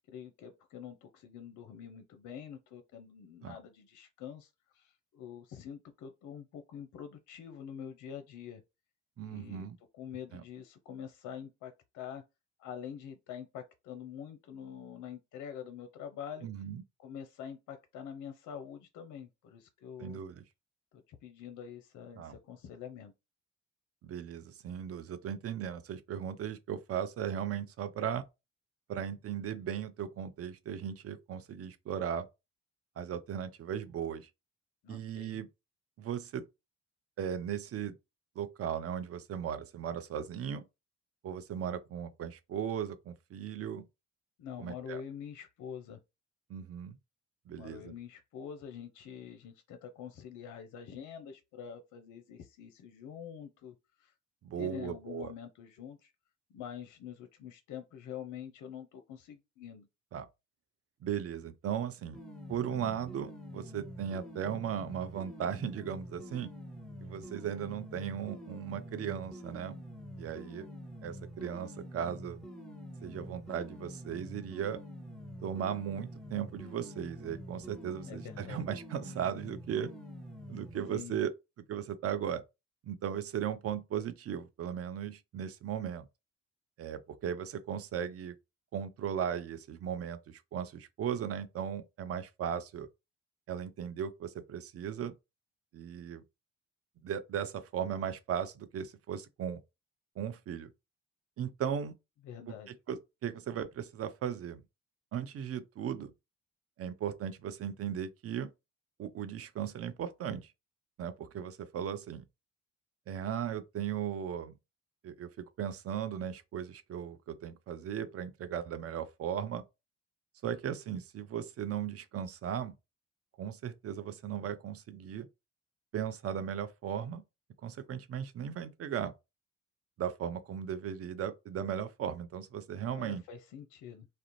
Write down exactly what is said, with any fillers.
Creio que é porque eu não estou conseguindo dormir muito bem, não estou tendo Tá. nada de descanso. Eu sinto que eu estou um pouco improdutivo no meu dia a dia, e Uhum. estou com medo Entendo. disso começar a impactar, além de estar impactando muito no na entrega do meu trabalho, Uhum. começar a impactar na minha saúde também. Por isso que Sem eu dúvidas. estou te pedindo aí essa esse Tá. aconselhamento. Beleza, sem dúvidas. Eu estou entendendo. Essas perguntas que eu faço é realmente só para para entender bem o teu contexto e a gente conseguir explorar as alternativas boas. Ok. E você, eh, nesse local, né, onde você mora, você mora sozinho ou você mora com com a esposa, com o filho? Não, Como é que moro é? eu e minha esposa. Uhum. Moro eu e Beleza. minha esposa, a gente a gente tenta conciliar as agendas para fazer exercício junto, ter, né, Boa, algum boa. momento juntos, mas nos últimos tempos realmente eu não estou conseguindo. Tá. Beleza. Então, assim, por um lado, você tem até uma uma vantagem, digamos assim, que vocês ainda não têm um uma criança, né. E aí, essa criança, caso seja vontade de vocês, iria tomar muito tempo de vocês. E aí, com certeza, É vocês estariam verdade. mais cansados do que do que Sim. você do que você está agora. Então esse seria um ponto positivo, pelo menos nesse momento. Eh, porque aí você consegue controlar aí esses momentos com a sua esposa, né, então é mais fácil ela entender o que você precisa, e de dessa forma é mais fácil do que se fosse com com um filho. Então, o que Verdade. que vo o que que você vai precisar fazer? Antes de tudo, é importante você entender que o o descanso ele é importante, né, porque você falou assim: "Eh, ah, eu tenho eu eu fico pensando nas coisas que eu que eu tenho que fazer para entregar da melhor forma". Só que assim, se você não descansar, com certeza você não vai conseguir pensar da melhor forma e, consequentemente, nem vai entregar da forma como deveria e da e da melhor forma. Então se você É, realmente faz sentido.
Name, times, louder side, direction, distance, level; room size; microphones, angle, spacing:
voice 1, 0.1-8.6 9.2-9.7 10.0-12.2 12.6-16.5 17.0-20.2 20.9-23.1 34.8-35.4 44.4-46.0 47.5-53.7 54.0-54.1 54.6-56.1 56.5-59.9 78.0-78.6 80.9-81.2 102.2-102.7 132.9-134.1, left 8 dB, 55° left, 0.5 m, -46 dB
voice 2, 9.2-9.8 10.3-10.4 16.4-16.8 20.0-20.4 22.2-22.3 24.0-28.2 28.9-32.3 33.0-34.3 34.9-35.5 36.0-36.4 37.2-38.0 38.4-40.6 41.2-43.8 44.6-45.0 46.5-47.0 47.5-47.9 54.4-55.3 60.1-60.3 61.0-62.2 62.5-66.5 67.0-69.8 70.2-70.7 71.0-72.4 73.0-74.8 75.4-79.9 80.5-81.3 81.7-82.4 82.8-86.1 86.8-88.3 88.7-92.9 93.5-95.1 95.7-96.2 97.0-99.6 100.2-100.7 101.4-101.9 102.5-104.6 105.1-106.1 106.8-108.5 109.0-110.5 111.0-112.2 113.1-114.5 115.0-119.6 120.4-122.7 123.4-125.3 125.9-127.2 127.6-129.1 130.0-133.2, right 9 dB, 40° right, 0.5 m, -37 dB
sound 1, 62.1-81.0, equal, ahead, 0.8 m, -46 dB
2.4 x 2.1 x 2.9 m
hypercardioid pair, 50°, 36 cm